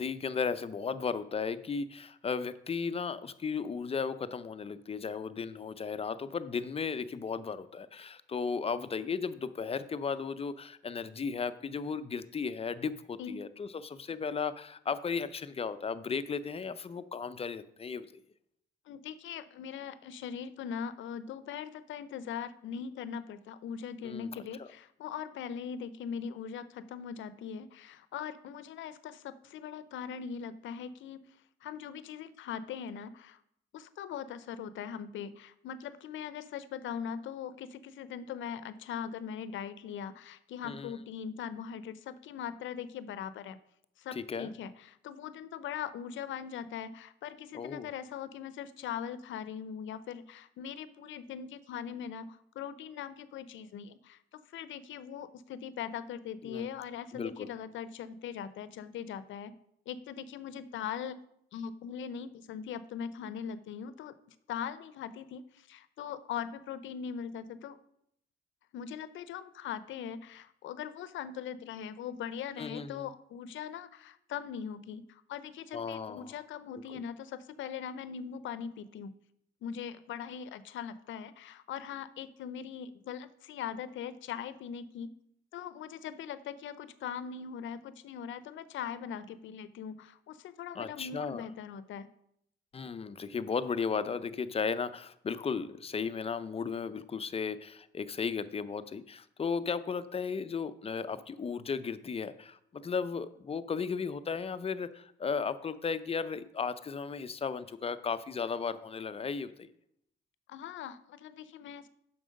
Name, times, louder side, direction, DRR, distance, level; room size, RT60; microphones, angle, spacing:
voice 1, 0.0-18.1 24.0-24.3 24.6-24.7 40.6-41.0 44.1-44.5 47.5-47.9 56.4-56.7 57.1-57.5 72.6-73.1 75.7-76.4 90.7-91.5 92.7-109.7, left 5 dB, 30° left, 13 dB, 0.5 m, -35 dB
voice 2, 18.9-31.3 31.6-33.4 33.7-43.6 44.0-59.5 59.9-61.2 61.5-64.1 64.5-67.8 68.7-79.1 79.6-85.1 85.5-92.1 110.5-111.9, left 8 dB, 75° left, 15 dB, 0.6 m, -41 dB
7.5 x 6.0 x 5.2 m, 0.73 s
cardioid pair, 90°, 20 cm